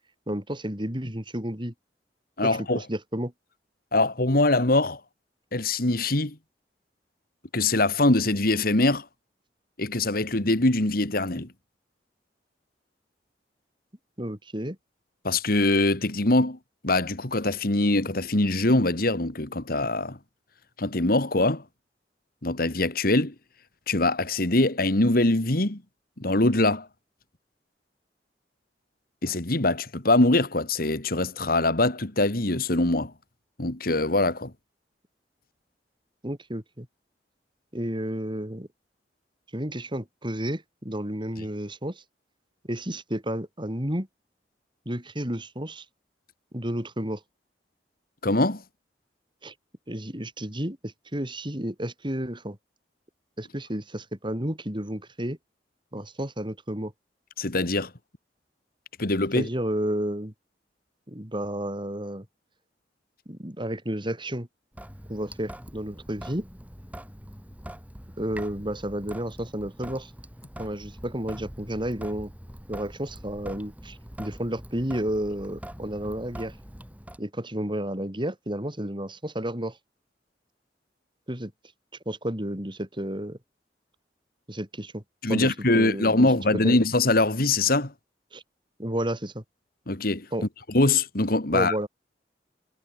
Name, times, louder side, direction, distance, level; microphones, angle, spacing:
voice 1, 0.3-1.7 2.4-3.3 14.2-14.8 36.2-36.9 37.7-38.7 39.5-42.0 42.7-44.1 44.9-45.9 46.5-47.2 49.4-49.5 49.9-52.6 53.4-55.4 55.9-56.9 59.3-60.3 61.1-62.3 63.3-64.5 65.1-66.5 68.2-70.1 70.6-72.3 72.7-76.6 77.2-79.8 81.3-81.5 82.1-83.4 84.5-85.0 85.3-86.3 86.6-86.8 88.3-88.4 88.8-89.4 90.3-90.5 91.5-91.9, right 1 dB, 30° right, 5.1 m, -31 dB
voice 2, 2.4-2.8 3.9-5.0 5.5-6.4 7.5-9.1 9.8-11.5 15.2-16.6 16.8-20.2 20.8-21.6 22.4-23.3 23.9-25.8 26.2-26.9 29.2-33.1 33.6-34.5 48.2-48.6 57.4-57.9 59.0-59.5 85.2-87.9 89.9-90.3 90.7-91.7, left 2 dB, 60° left, 2.4 m, -23 dB
Sink (filling or washing) / Drip, 64.7-77.2, equal, 10° right, 3.9 m, -43 dB
head